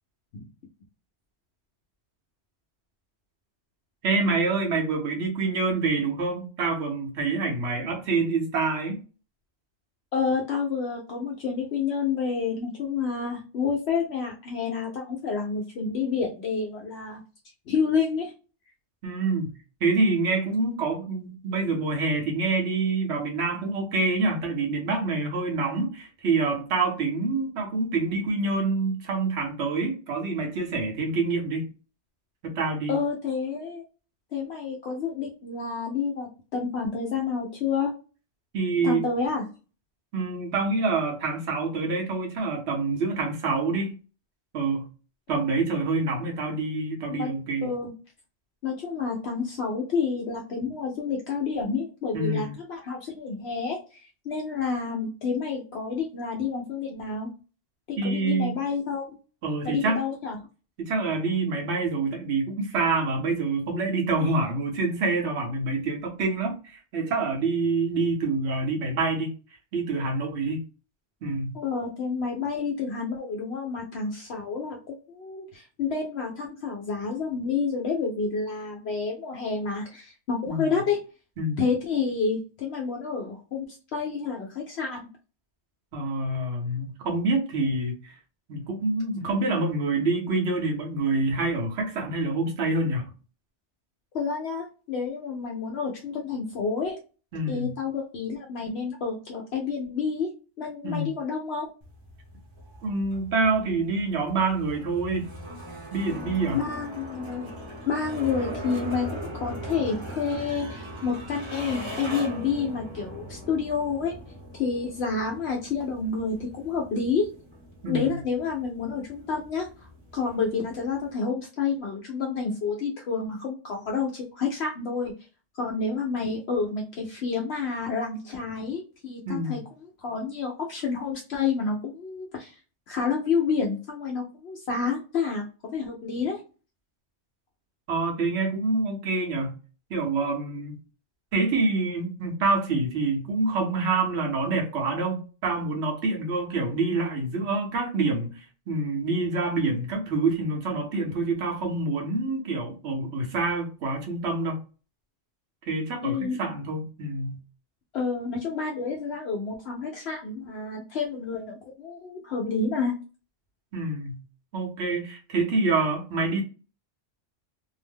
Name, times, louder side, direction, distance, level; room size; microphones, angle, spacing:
voice 1, 4.0-9.0 19.0-19.5 19.8-31.7 32.4-33.0 38.5-39.1 40.1-43.9 44.5-44.9 45.3-47.7 52.1-52.5 58.0-58.6 59.4-60.0 60.8-69.3 69.7-70.6 71.2-71.6 80.5-80.7 81.4-81.6 85.9-88.2 88.5-93.0 97.3-97.7 100.8-101.1 102.8-105.3 105.9-106.6 117.8-118.2 129.3-129.6 137.9-139.6 139.9-140.8 141.3-154.6 155.7-157.4 163.7-164.2 164.5-166.4, right 3 dB, 75° right, 1.1 m, -26 dB
voice 2, 10.1-17.2 17.7-18.3 32.9-33.8 34.3-37.9 38.8-39.4 47.1-47.3 47.6-47.9 48.6-57.3 57.9-59.1 59.6-60.4 71.5-81.0 81.6-85.1 94.1-97.0 97.5-100.3 100.6-101.7 106.5-107.5 107.9-114.1 114.5-117.3 117.9-119.7 120.1-125.1 125.5-132.6 132.9-135.5 135.7-136.4 156.0-156.4 157.9-162.9, left 5 dB, 70° left, 0.9 m, -29 dB
sound 1, 101.8-121.1, equal, 30° right, 0.7 m, -40 dB
2.7 x 2.0 x 3.4 m
omnidirectional pair, 1.2 m